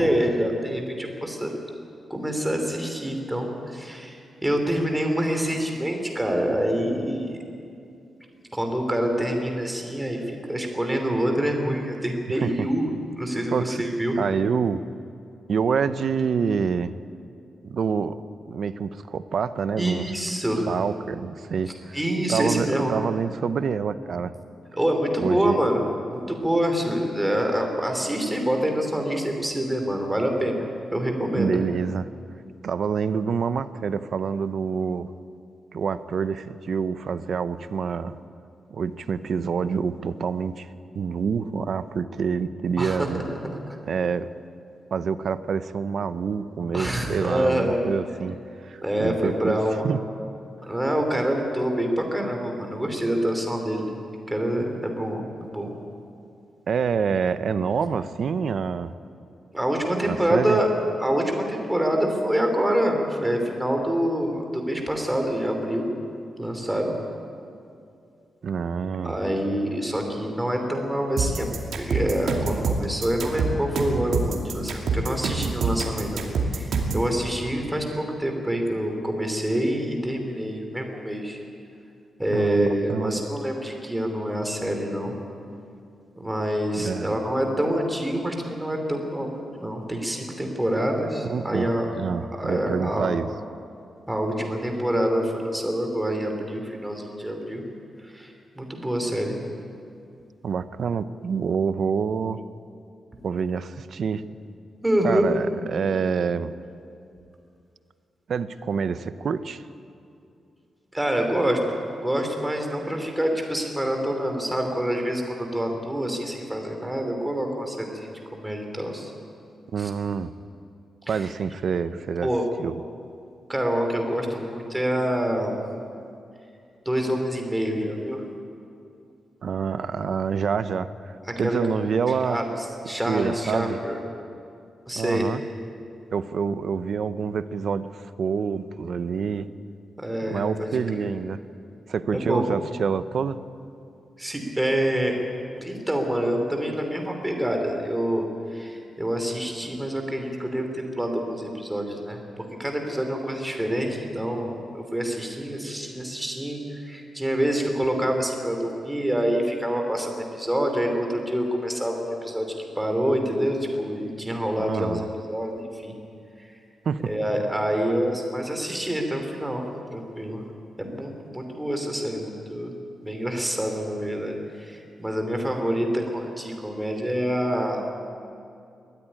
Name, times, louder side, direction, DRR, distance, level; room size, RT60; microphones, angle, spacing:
voice 1, 0.0-1.5 2.1-7.3 8.5-12.9 13.2-14.2 19.8-20.7 21.9-22.9 24.7-25.8 26.1-31.6 42.8-43.3 43.7-43.8 46.7-47.9 48.8-49.9 50.7-54.0 54.3-55.7 59.5-60.7 61.0-65.9 66.4-66.9 69.0-71.5 71.8-81.4 82.2-85.1 86.2-91.9 92.4-93.1 94.1-97.6 98.0-99.4 104.8-105.2 110.9-111.6 112.0-119.1 119.8-119.9 121.2-121.3 122.2-122.5 123.5-125.5 126.8-128.2 131.4-131.6 132.2-132.5 132.8-134.0 134.9-135.3 140.0-141.1 142.1-142.5 144.2-145.2 145.6-148.2 148.5-152.2 152.6-165.0 165.3-165.9 167.0-170.4 170.8-172.7 173.0-177.9, equal, 5° right, 3 dB, 2.9 m, -26 dB
voice 2, 12.3-12.7 13.5-13.8 14.2-14.8 15.5-16.9 17.6-18.2 18.5-20.1 20.7-22.0 22.3-24.3 25.2-25.6 31.3-32.1 32.6-35.1 35.7-38.2 38.7-40.7 40.9-43.2 43.8-44.3 44.9-49.5 49.8-50.0 56.7-58.9 60.0-60.6 68.4-69.2 82.3-83.2 86.8-87.1 91.2-91.7 91.9-93.3 100.4-102.4 103.2-104.2 105.0-106.5 108.3-109.6 119.7-120.3 121.1-122.3 122.6-122.8 129.4-132.4 133.1-133.8 135.0-135.4 136.1-139.5 140.2-141.4 141.9-143.4 164.6-165.1 166.9-167.1, right 6 dB, 55° right, 13 dB, 0.7 m, -27 dB
sound 1, 71.2-77.1, right 4 dB, 85° right, 2.6 m, -25 dB
20.5 x 13.5 x 10.0 m, 2.5 s
wide cardioid pair, 155°, 0 cm